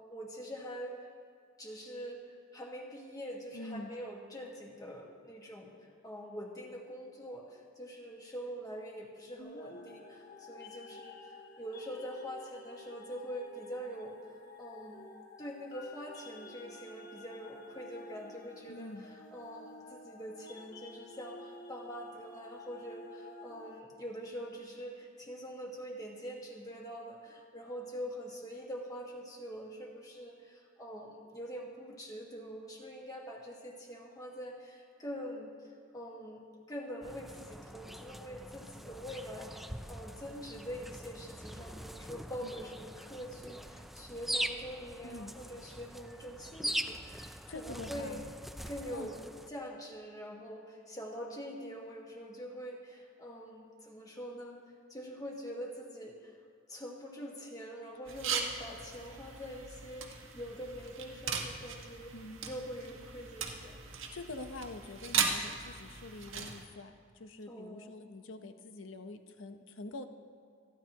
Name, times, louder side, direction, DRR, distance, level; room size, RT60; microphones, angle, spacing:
voice 1, 0.1-1.1 1.6-2.2 2.5-14.2 14.6-15.0 15.4-48.2 48.6-49.2 49.5-54.6 54.9-56.3 56.7-62.1 62.4-63.8 67.5-67.9, equal, 20° left, -1 dB, 1.7 m, -44 dB
voice 2, 3.5-3.9 18.7-19.1 42.4-42.5 45.0-45.3 47.5-48.2 48.9-49.1 62.1-62.4 64.1-70.0, left 2 dB, 80° left, 7 dB, 1.0 m, -45 dB
sound 1, 9.4-23.8, left 2 dB, 55° left, 1.3 m, -51 dB
sound 2, 37.0-49.5, equal, ahead, 0.4 m, -42 dB
sound 3, 58.1-66.6, right 6 dB, 90° right, 1.5 m, -38 dB
27.5 x 10.5 x 3.0 m, 2.4 s
head